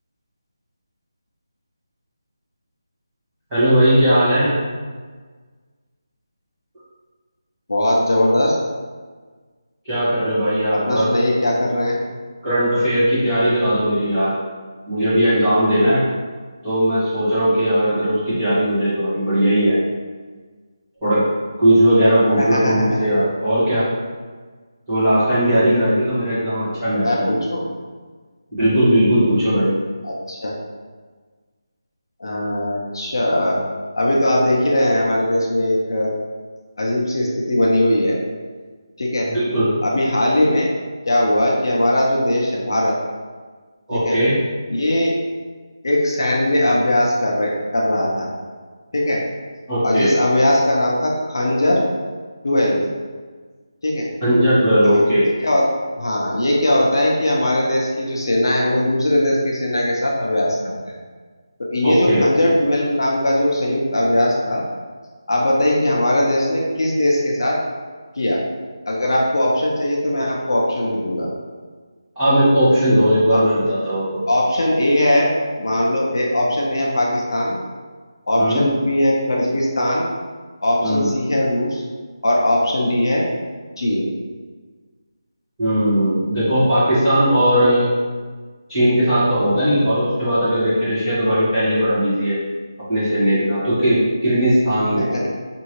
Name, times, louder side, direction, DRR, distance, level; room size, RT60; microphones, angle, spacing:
voice 1, 3.5-4.5 9.8-11.1 12.4-14.4 14.9-16.0 16.6-19.8 21.0-21.2 21.6-23.9 24.9-27.3 28.6-29.7 39.3-39.7 43.9-44.3 49.7-50.1 54.2-55.2 61.8-62.2 72.1-74.2 78.3-78.6 80.8-81.1 85.6-87.9 88.7-92.4 92.9-95.1, equal, 10° right, -17 dB, 1.2 m, -18 dB
voice 2, 7.7-8.5 10.7-11.9 22.4-22.7 27.0-27.6 30.0-30.5 32.2-33.6 33.9-36.1 36.8-38.2 39.0-39.3 39.8-40.7 41.1-43.0 43.9-44.2 44.7-45.1 45.8-48.3 48.9-49.2 49.8-51.9 52.4-52.9 53.8-54.1 54.8-55.0 55.4-55.6 56.0-60.9 61.7-64.6 65.3-67.6 68.2-68.4 68.9-71.3 73.3-73.4 74.3-75.3 75.5-77.6 78.3-80.1 80.6-81.8 82.2-83.3 83.8-84.1 95.0-95.3, left 1 dB, 60° left, -3 dB, 0.6 m, -19 dB
2.9 x 2.6 x 2.9 m, 1.5 s
figure-of-eight pair, 180°, 2 cm